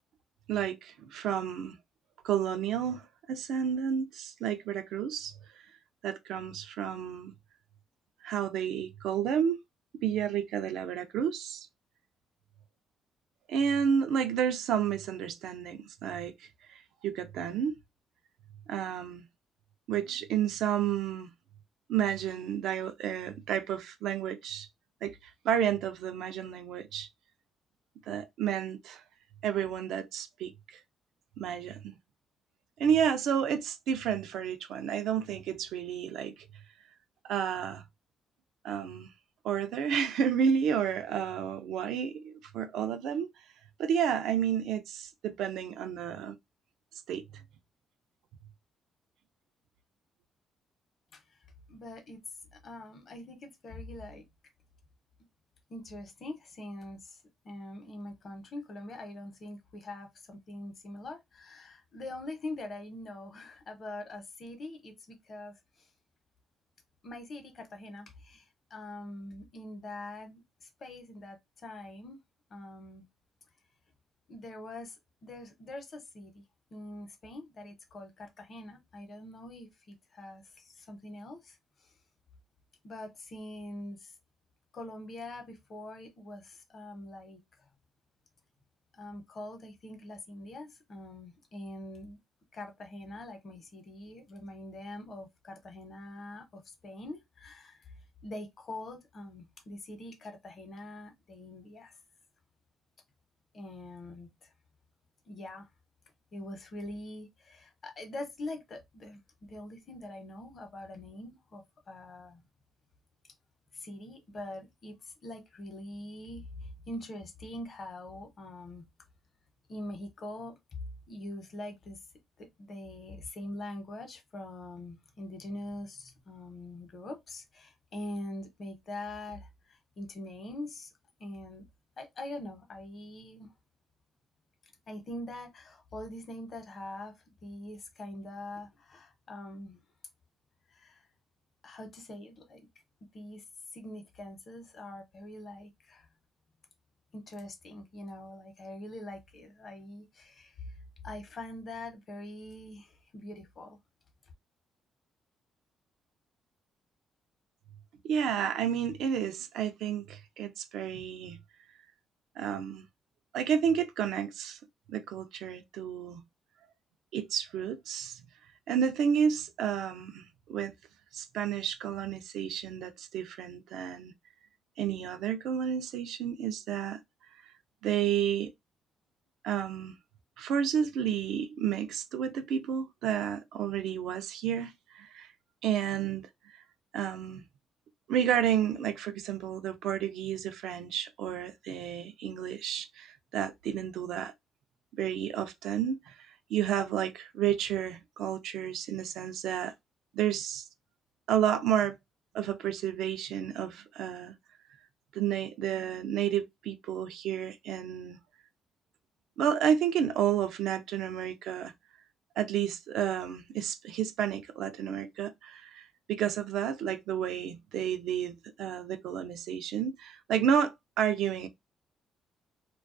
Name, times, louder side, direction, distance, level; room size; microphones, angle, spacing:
voice 1, 0.5-1.8 2.2-5.3 6.0-7.3 8.2-9.6 10.0-11.7 13.5-16.3 16.7-17.8 18.7-19.3 19.9-21.3 21.9-24.7 25.0-25.2 25.4-27.1 28.1-29.0 29.4-30.5 31.4-31.8 32.8-36.3 37.2-37.8 38.6-39.1 39.4-43.3 43.8-46.4 47.1-47.2 158.0-161.4 162.4-162.8 163.3-164.6 164.9-166.2 167.1-168.2 168.7-170.7 171.1-174.1 174.8-177.0 177.8-178.5 179.4-179.9 180.4-185.3 185.6-186.3 186.9-187.4 188.1-194.3 195.0-196.2 196.5-199.7 200.1-200.6 201.3-201.9 202.3-204.3 205.1-208.2 209.4-211.7 212.4-221.5, right 8 dB, 85° right, 0.3 m, -31 dB
voice 2, 51.7-52.2 52.5-54.3 55.7-57.2 57.4-65.9 67.0-70.4 70.8-72.2 72.5-73.1 74.3-74.9 75.2-76.4 76.7-81.6 82.8-84.1 84.7-87.4 88.9-92.2 92.5-97.8 98.2-102.0 103.5-104.5 105.3-105.7 106.3-109.2 109.5-112.4 113.7-114.9 115.2-118.9 119.7-120.6 121.1-122.0 122.4-130.9 131.2-131.7 132.0-133.5 134.9-137.1 137.4-139.8 140.7-141.0 141.6-142.7 143.1-143.4 143.7-146.1 147.1-150.7 151.0-153.8, left 1 dB, 50° left, 0.8 m, -43 dB
2.3 x 2.2 x 2.4 m
cardioid pair, 90°, 0 cm